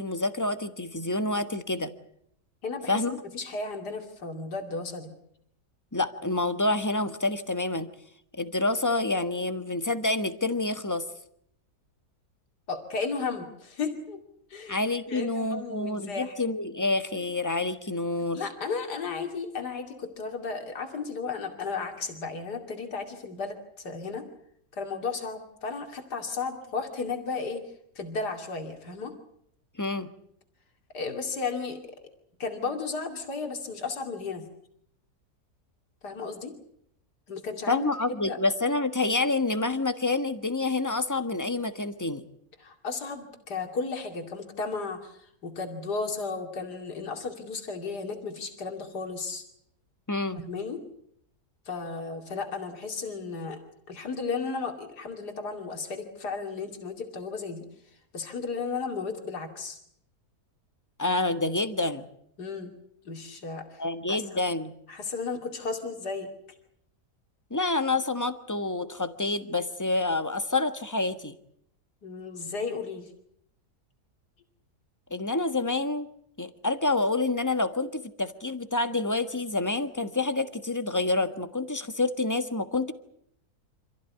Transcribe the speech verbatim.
المذاكرة وقت التلفزيون وقت الكده. هنا بحس ان فاهمة؟ مفيش حياة عندنا في موضوع الدراسة دي. لا، الموضوع هنا مختلف تماما. الدراسة يعني بنصدق ان الترم يخلص. اه كأنه هم. عليكي كأنه هم نور، جبتي من متزاح. الآخر، عليكي لا نور. انا انا عادي، انا عادي كنت واخده، عارفه انت اللي هو انا انا عكسك بقى، يعني انا ابتديت عادي في البلد هنا، كان الموضوع صعب فانا خدت على الصعب، فروحت هناك بقى ايه في الدلع شويه فاهمه. هم. إيه بس يعني كان برضه صعب شويه بس مش اصعب من هنا، فاهمه قصدي، ما كانش عادي فاهمة قصدك، نبدا. بس أنا متهيألي إن مهما كان الدنيا هنا أصعب من أي مكان تاني. اصعب ككل حاجه، كمجتمع وكدراسه، وكان ان اصلا في دروس خارجيه هناك ما فيش الكلام ده خالص، هم. فاهماني. ف... فلا انا بحس ان الحمد لله ان انا الحمد لله طبعا، واسفلك فعلا ان انت مريتي بتجربه زي دي، بس الحمد لله ان انا مريت بالعكس. آه، ده جدا. امم مش ده حاسه جدا. حاسه ان انا ما كنتش خلاص مش زيك. لا، أنا صمدت واتخطيت، بس أثرت في حياتي. مم، ازاي قولي لي. ان انا زمان، ارجع واقول ان انا لو كنت في التفكير بتاع دلوقتي، زمان كان في حاجات كتير اتغيرت، ما كنتش خسرت ناس، وما كنت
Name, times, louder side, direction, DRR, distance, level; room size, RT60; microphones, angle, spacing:
voice 1, 0.0-1.9 2.9-3.2 5.9-7.9 8.4-11.1 14.7-18.4 29.8-30.1 37.7-42.2 50.1-50.4 61.0-62.0 63.8-64.7 67.5-71.3 75.1-76.1 76.4-82.9, left 2 dB, 10° left, 10 dB, 1.3 m, -28 dB
voice 2, 2.6-5.1 12.7-14.2 14.5-14.8 15.1-16.4 17.1-17.2 18.3-24.2 24.7-27.6 28.0-29.1 30.9-31.8 32.4-34.4 36.0-36.6 37.3-37.9 38.3-38.4 42.6-49.4 50.4-50.8 51.7-53.6 53.9-57.6 58.1-59.8 62.4-62.7 63.0-63.8 64.1-64.2 64.9-66.3 72.0-73.1, left 4 dB, 80° left, 5 dB, 3.2 m, -34 dB
27.5 x 15.5 x 9.5 m, 0.72 s
omnidirectional pair, 1.7 m